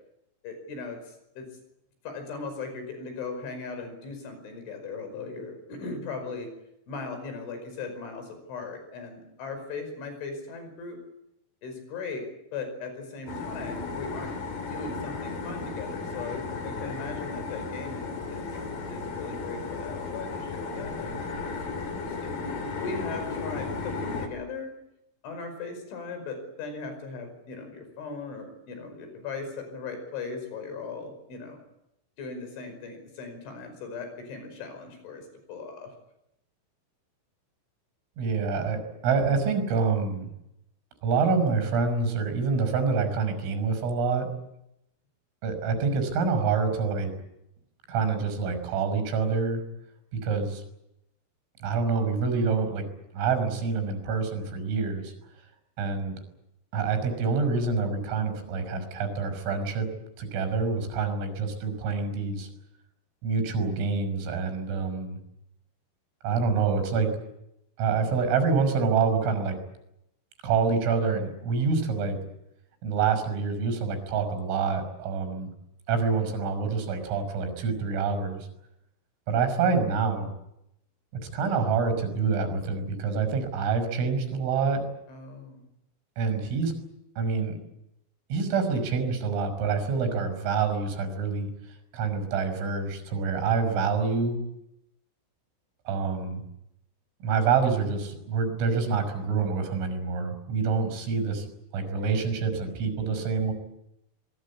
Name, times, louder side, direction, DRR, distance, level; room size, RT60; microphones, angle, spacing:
voice 1, 0.4-1.5 2.0-6.5 6.9-11.0 11.6-14.4 14.7-18.5 18.9-24.7 25.2-31.6 32.2-35.9 85.1-85.7, left 4 dB, 70° left, 7 dB, 7.7 m, -38 dB
sound 1, 13.3-24.3, left 4 dB, 45° left, 4.5 m, -34 dB
voice 2, 38.2-40.3 41.0-44.3 45.4-47.1 47.9-49.6 50.1-50.6 51.6-52.8 53.1-55.1 55.8-56.2 56.7-59.9 60.2-62.5 63.2-65.2 66.2-67.1 67.8-69.6 70.4-72.2 72.8-75.5 75.9-78.5 79.3-80.3 81.3-84.8 86.2-86.7 87.2-87.6 88.3-91.5 91.9-94.4 95.9-96.4 97.2-101.5 101.7-103.5, right 5 dB, 85° right, 8 dB, 8.3 m, -26 dB
26.0 x 21.5 x 8.5 m, 0.83 s
omnidirectional pair, 5.7 m